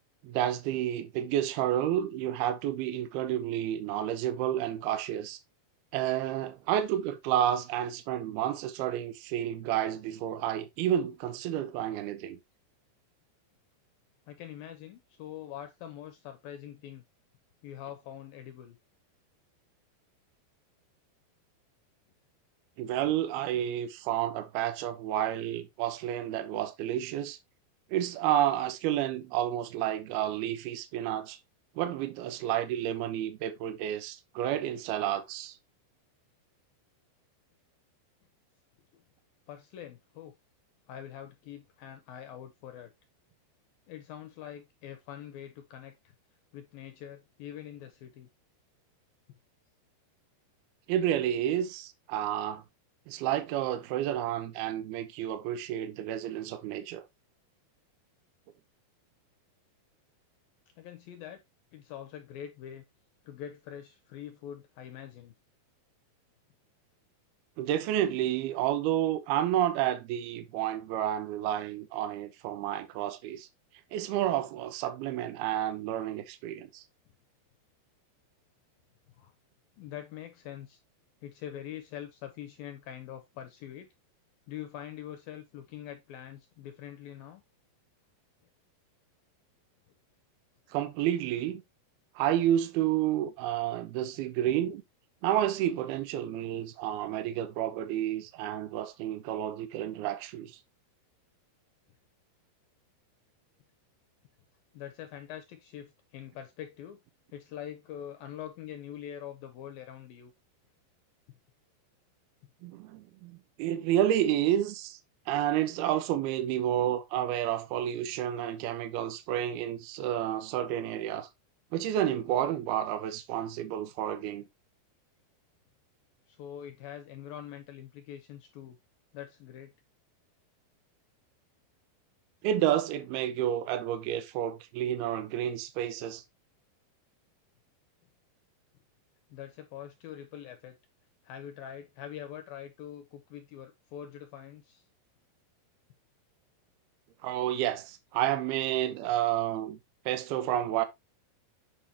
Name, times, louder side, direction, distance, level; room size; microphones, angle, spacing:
voice 1, 0.2-5.4 5.9-12.4 22.8-27.4 27.9-31.4 31.8-35.6 50.9-52.6 53.1-57.0 67.6-73.5 73.9-76.8 90.7-91.6 92.2-94.8 95.2-100.5 112.6-115.0 115.3-121.3 121.7-124.4 132.4-136.2 147.2-149.8 150.1-150.9, right 11 dB, 75° right, 2.6 m, -30 dB
voice 2, 14.3-17.0 17.6-18.8 39.5-40.4 40.9-42.9 43.9-46.1 46.5-48.3 60.8-61.4 61.7-62.8 63.3-65.3 79.1-79.3 79.8-80.8 81.2-83.9 84.5-87.4 94.2-94.3 104.7-107.0 107.3-110.3 126.3-128.8 129.1-129.7 139.3-140.8 141.2-144.9, left 10 dB, 75° left, 2.2 m, -44 dB
7.6 x 6.8 x 2.8 m
omnidirectional pair, 5.0 m